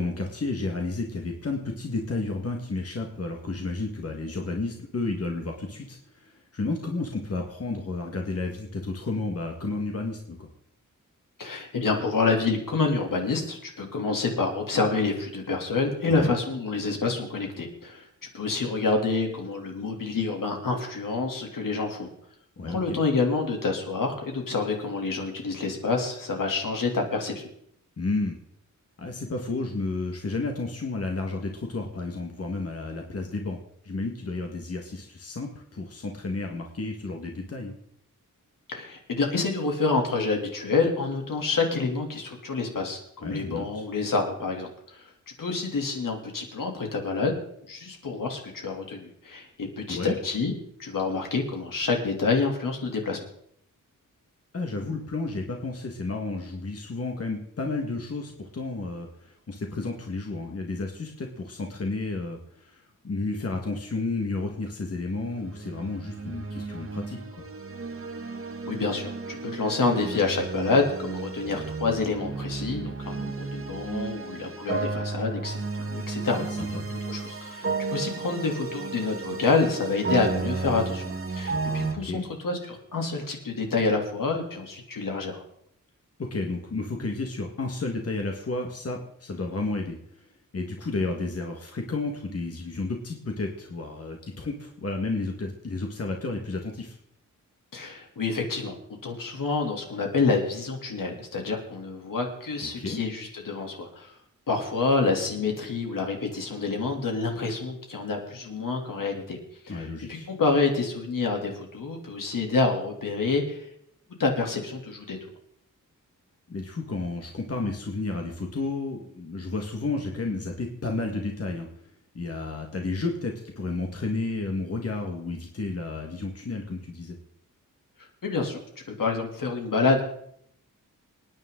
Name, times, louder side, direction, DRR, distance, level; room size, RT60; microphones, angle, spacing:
voice 1, 0.0-10.5 16.1-16.3 22.6-23.0 28.0-28.4 29.0-33.6 33.8-37.7 43.2-43.9 49.9-50.2 54.5-67.4 76.3-76.8 82.0-82.2 86.2-90.3 90.5-97.0 102.8-103.0 109.7-110.3 116.5-121.7 122.1-127.2, left 3 dB, 45° left, 2 dB, 1.7 m, -32 dB
voice 2, 11.4-18.1 18.3-22.1 22.6-27.4 38.7-45.1 45.4-47.4 47.7-50.5 50.8-53.2 68.7-76.6 76.9-85.4 97.7-104.1 104.5-109.4 109.6-113.7 114.2-115.2 128.2-128.6 128.9-130.0, left 4 dB, 75° left, 2 dB, 2.9 m, -28 dB
sound 1, 65.2-82.0, right 4 dB, 40° right, 1.6 m, -33 dB
26.0 x 9.8 x 3.8 m, 0.70 s
wide cardioid pair, 160°, 33 cm